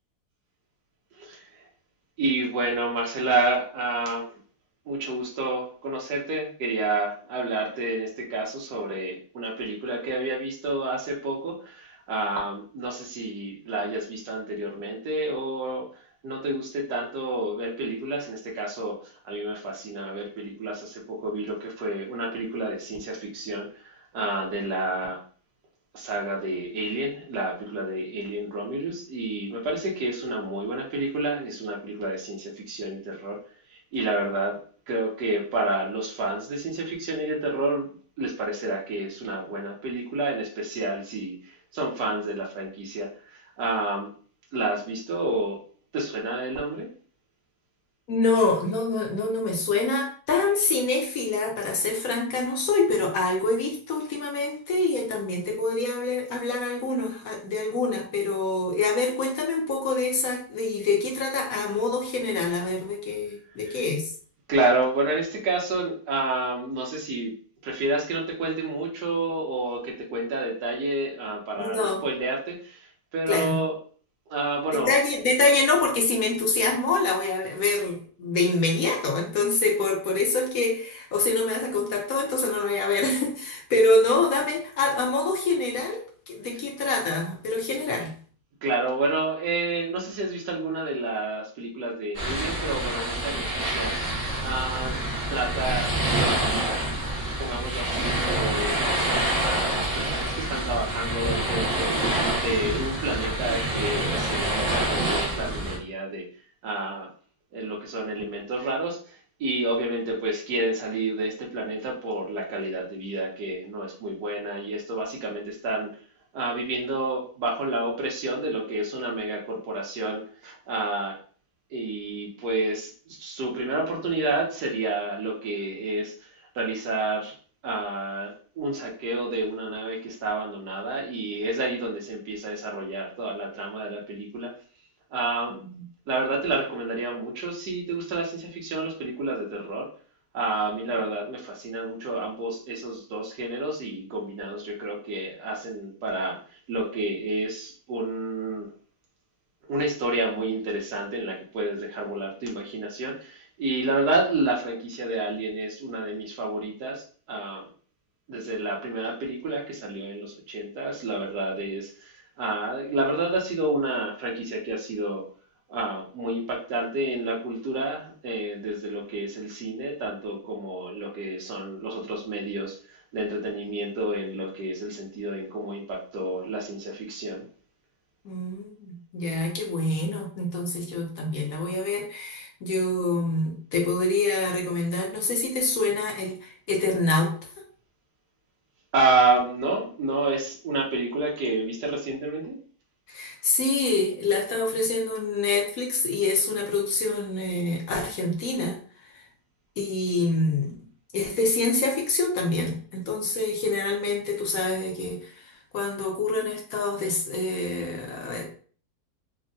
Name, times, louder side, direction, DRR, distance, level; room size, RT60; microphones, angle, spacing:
voice 1, 2.2-4.3 4.9-15.8 16.2-25.2 25.9-33.4 33.7-34.6 34.9-37.9 38.2-44.1 44.5-45.6 45.9-46.9 63.6-63.8 64.5-67.3 67.6-73.7 74.3-75.0 88.6-94.0 94.4-95.0 95.3-96.8 97.4-106.3 106.6-107.1 107.5-115.9 116.3-121.1 121.7-126.1 126.5-127.3 127.6-134.5 135.1-135.6 136.1-139.9 140.3-146.4 146.7-148.7 149.7-157.0 157.3-157.7 158.3-165.2 165.7-177.5 188.9-192.6, right 2 dB, 75° right, -1 dB, 1.4 m, -29 dB
voice 2, 48.1-64.1 71.6-72.0 73.3-73.6 74.7-88.2 135.6-135.8 178.2-187.3 193.1-198.8 199.1-199.2 199.8-200.7 201.1-208.5, left 3 dB, 65° left, 1 dB, 1.1 m, -26 dB
sound 1, 92.1-105.8, right 1 dB, 30° right, 0.7 m, -27 dB
3.5 x 2.1 x 2.6 m, 0.42 s
omnidirectional pair, 1.8 m